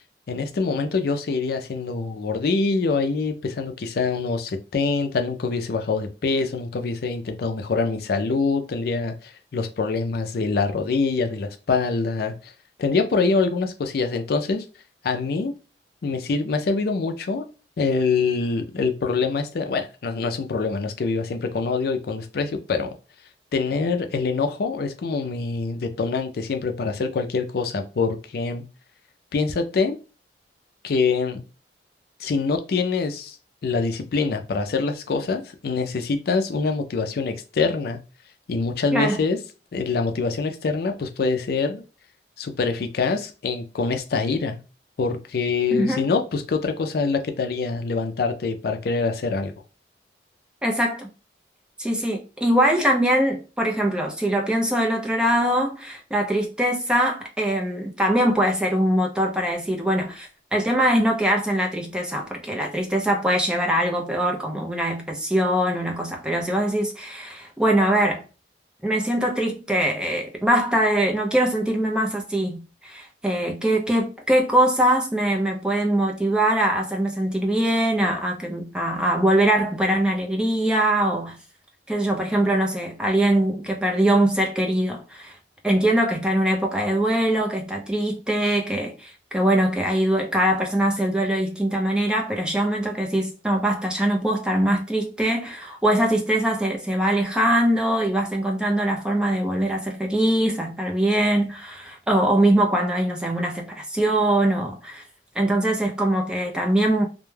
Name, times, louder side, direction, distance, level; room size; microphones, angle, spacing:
voice 1, 0.3-12.3 12.8-14.6 15.0-15.5 16.0-17.5 17.8-22.9 23.5-28.6 29.3-30.0 30.8-31.4 32.2-33.4 33.6-38.0 38.5-39.4 39.7-41.8 42.4-44.6 45.0-49.5, left 4 dB, 60° left, 0.4 m, -25 dB
voice 2, 38.9-39.2 45.7-46.0 50.6-51.1 51.8-68.2 68.8-81.4 81.9-85.4 85.6-105.0 105.4-107.1, right 1 dB, 5° right, 0.4 m, -22 dB
2.2 x 2.1 x 3.1 m
head